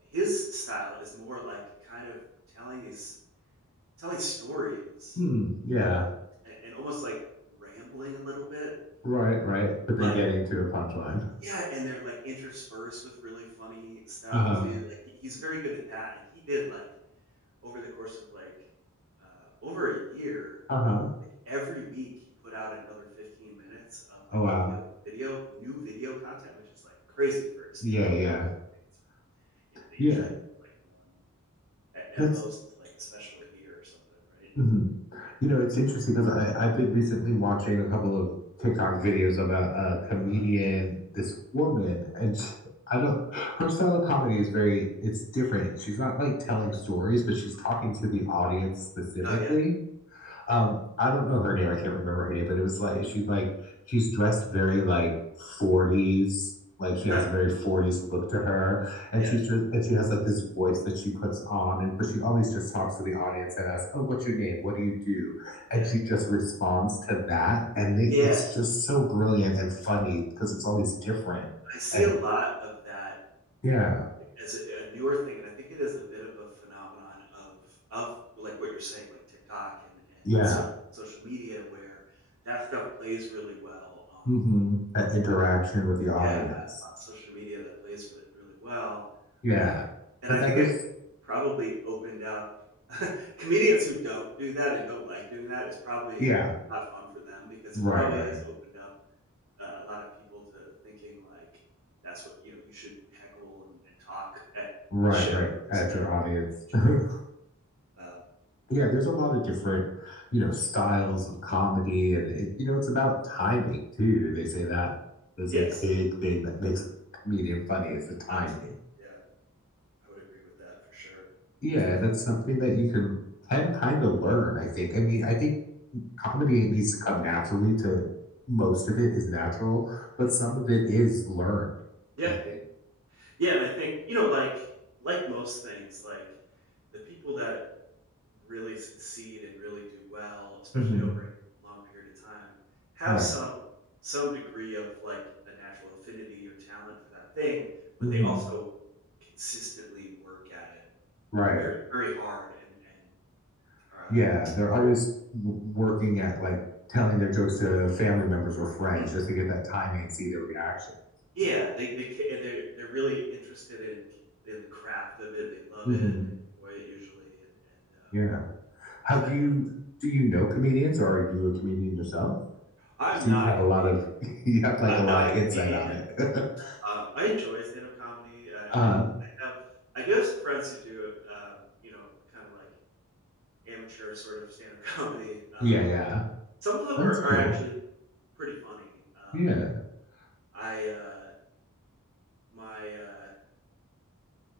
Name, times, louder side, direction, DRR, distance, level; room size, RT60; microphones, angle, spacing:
voice 1, 0.1-2.2 2.5-3.1 4.0-5.2 5.8-6.0 6.4-7.2 7.6-8.7 10.0-10.2 11.4-14.9 15.2-16.8 17.6-18.5 19.2-20.6 21.5-22.1 22.4-23.0 23.4-23.8 24.1-27.7 29.7-30.1 31.9-32.5 32.8-33.9 34.3-34.5 49.2-49.5 57.1-57.2 59.2-59.3 65.7-65.9 68.1-68.4 71.6-73.1 74.4-77.6 77.9-78.1 78.4-79.2 79.5-80.6 81.0-82.0 82.4-84.3 86.2-89.0 89.6-89.8 90.2-90.7 91.2-92.4 92.9-96.3 96.7-98.9 99.6-100.0 100.3-101.4 102.0-102.9 103.3-103.8 104.1-104.2 104.5-104.7 105.1-105.4 108.0-108.2 115.5-115.8 118.3-118.7 119.0-119.2 120.0-121.2 121.8-122.0 130.4-130.5 132.2-132.3 133.1-134.7 135.0-136.2 137.2-137.6 138.4-141.2 141.6-142.5 143.0-143.5 144.0-145.2 145.5-147.6 148.1-148.6 149.4-150.8 151.6-153.0 153.9-154.2 154.7-154.9 158.9-159.0 161.4-164.0 164.4-166.1 166.6-167.4 169.3-169.5 173.0-173.5 173.8-173.9 174.9-176.0 176.8-178.7 179.4-179.5 179.9-181.5 181.8-182.0 182.3-182.6 183.7-185.8 186.6-187.7 188.4-189.4 190.5-191.3 192.5-193.3, equal, 65° right, -4 dB, 0.9 m, -34 dB
voice 2, 5.2-6.1 9.0-9.7 10.0-11.2 14.3-14.7 20.7-21.1 24.3-24.7 27.8-28.5 30.0-30.3 32.2-32.3 34.5-38.3 38.6-42.5 42.9-49.8 50.1-53.4 53.9-55.1 55.4-56.5 56.8-68.1 68.5-71.5 71.9-72.1 73.6-74.1 80.2-80.6 84.2-86.5 89.4-89.8 90.3-90.7 96.2-96.6 97.7-98.3 104.9-106.5 106.7-107.2 108.7-114.9 115.4-116.8 117.2-118.0 118.3-118.7 121.6-123.2 123.5-125.5 126.2-128.1 128.5-131.7 140.7-141.1 143.1-143.3 148.0-148.4 151.3-151.6 154.1-155.1 155.3-156.6 156.9-160.7 165.8-166.3 168.1-168.4 168.8-169.6 170.0-172.3 173.2-176.8 178.7-179.0 185.6-186.2 187.0-187.5 189.3-189.8, left 1 dB, 40° left, 0 dB, 0.9 m, -26 dB
6.0 x 2.8 x 2.3 m, 0.78 s
head